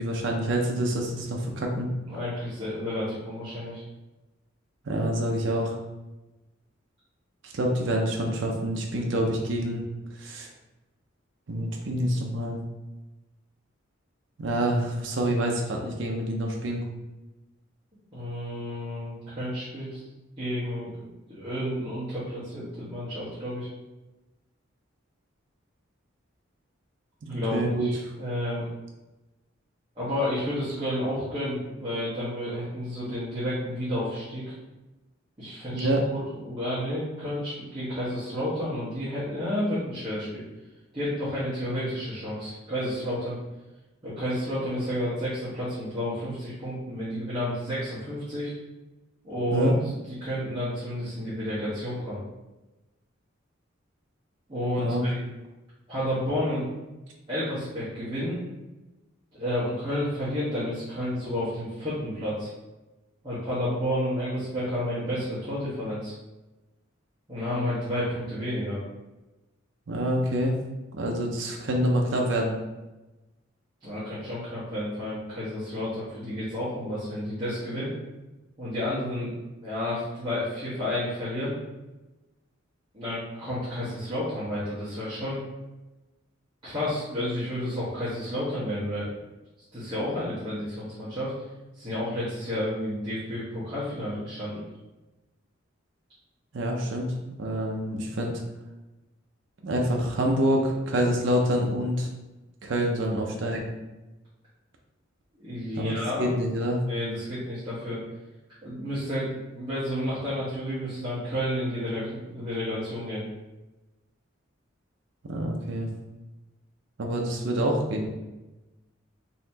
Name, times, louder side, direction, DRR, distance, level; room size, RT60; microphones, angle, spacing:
voice 1, 0.0-1.9 4.8-5.8 7.4-9.8 10.1-10.5 11.5-12.6 14.4-16.8 27.2-27.9 35.7-36.1 49.5-49.8 54.8-55.2 69.9-70.6 70.9-72.6 96.5-97.1 97.4-98.4 99.6-102.1 102.6-103.7 105.8-106.8 115.3-115.9 117.0-118.1, right 1 dB, 65° right, 0 dB, 0.6 m, -27 dB
voice 2, 2.1-3.8 18.1-20.0 20.4-23.7 27.3-28.7 29.9-34.4 35.4-40.4 40.9-43.4 44.0-48.5 49.2-49.7 50.2-52.2 54.5-55.2 55.9-56.7 57.3-58.4 59.3-62.5 63.2-66.1 67.3-68.8 73.8-77.9 78.6-81.5 82.9-85.4 86.6-89.1 89.7-91.3 91.8-94.6 105.4-106.3 106.9-108.0 108.6-109.3 109.5-113.2, left 1 dB, 25° right, -13 dB, 1.2 m, -31 dB
4.0 x 2.9 x 2.8 m, 1.1 s
head